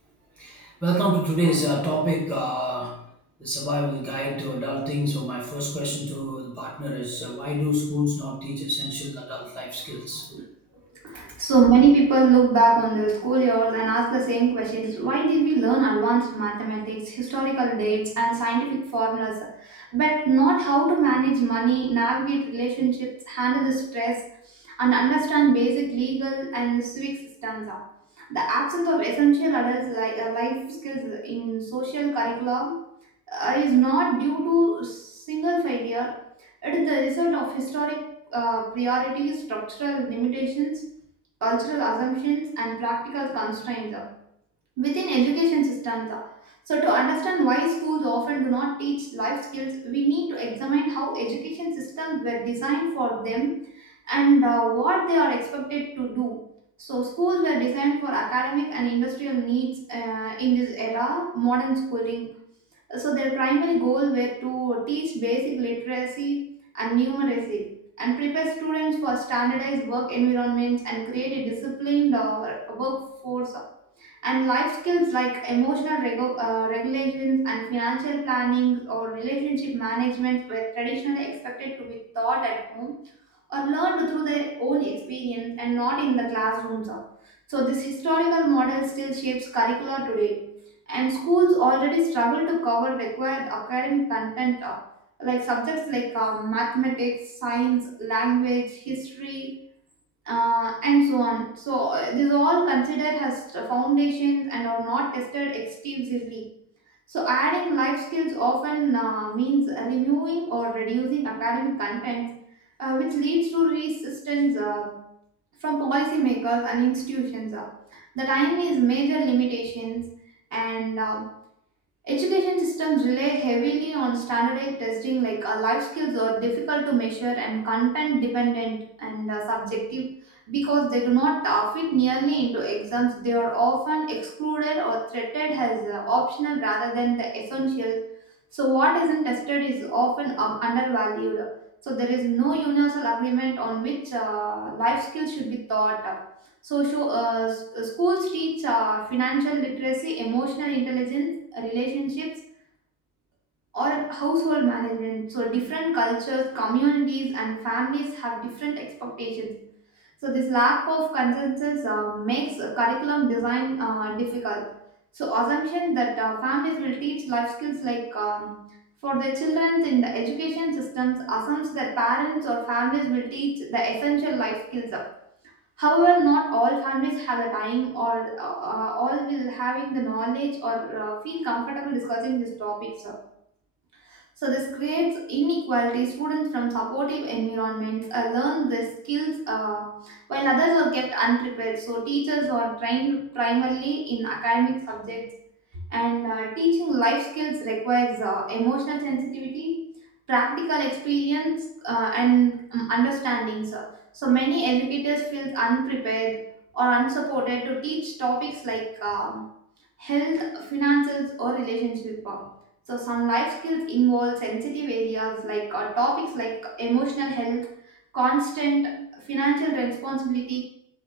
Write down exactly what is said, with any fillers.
Welcome to today's uh, topic, uh, the survival guide to adulting. So, my first question to the partner is uh, why do schools not teach essential adult life skills? So many people look back on the school years and ask the same questions. Why did we learn advanced mathematics, historical dates, and scientific formulas, but not how to manage money, navigate relationships, handle the stress, and understand basic legal and civic systems? The absence of essential adult li- uh, life skills in social curriculum uh, is not due to single failure. It is the result of historic uh, priorities, structural limitations, cultural assumptions, and practical constraints uh, within education systems. uh. So, to understand why schools often do not teach life skills, we need to examine how education systems were designed for them and uh, what they are expected to do. So, schools were designed for academic and industrial needs uh, in this era, modern schooling. So their primary goal were to teach basic literacy and numeracy and prepare students for standardized work environments and create a disciplined uh, workforce. And life skills like emotional regu- uh, regulations and financial planning or relationship management were traditionally expected to be taught at home or learned through their own experience and not in the classrooms. So, this historical model still shapes curricula today, and schools already struggle to cover required academic content uh, like subjects like uh, mathematics, science, language, history, uh, and so on. So, uh, these are all considered as foundations and are not tested extensively. So, adding life skills often uh, means removing or reducing academic content, uh, which leads to resistance uh, from policymakers and institutions. Uh, the time is major limitations, and uh, education systems rely heavily on standardized testing, like uh, life skills are difficult to measure and content dependent and uh, subjective because they do not uh, fit nearly into exams. They are often excluded or treated as uh, optional rather than the essentials. So, what isn't tested is often um, undervalued. So, there is no universal agreement on which uh, life skills should be taught. So, show, uh, s- schools teach uh, financial literacy, emotional intelligence, relationships, or household management. So, different cultures, communities, and families have different expectations. So, this lack of consensus uh, makes a curriculum design uh, difficult. So, assumption that uh, families will teach life skills like um, for their children in the education systems assumes that parents or families will teach the essential life skills. However, not all families have the time or uh, uh, all will having the knowledge or uh, feel comfortable discussing these topics. So this creates inequality. Students from supportive environments uh, learn the skills uh, while others are kept unprepared. So teachers are trained primarily in academic subjects, and uh, teaching life skills requires uh, emotional sensitivity, practical experience, uh, and um, understanding. So, so many educators feel unprepared or unsupported to teach topics like um, health, finances, or relationship. So some life skills involve sensitive areas like uh, topics like emotional health, constant financial responsibility,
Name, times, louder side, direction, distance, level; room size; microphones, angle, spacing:
voice 1, 0.4-3.0 3.4-10.4 11.1-11.2, equal, 5° left, 0.6 m, -27 dB
voice 2, 11.0-27.9 28.2-32.8 33.3-40.8 41.4-44.1 44.8-46.3 46.7-56.4 56.8-62.3 62.9-66.4 66.7-73.7 74.0-82.9 83.5-87.0 87.5-90.5 90.9-94.8 95.2-99.5 100.3-106.5 107.1-112.3 112.8-115.0 115.6-120.1 120.5-121.3 122.0-130.1 130.5-138.0 138.5-141.5 141.8-146.2 146.6-152.4 153.7-159.7 160.2-164.8 165.1-168.7 169.0-175.1 175.8-183.2 184.1-195.3 195.9-199.9 200.3-209.4 210.0-212.5 212.9-217.7 218.1-220.6, right 3 dB, 35° right, 0.8 m, -25 dB
2.8 x 2.1 x 2.2 m
hypercardioid pair, 60°, 46 cm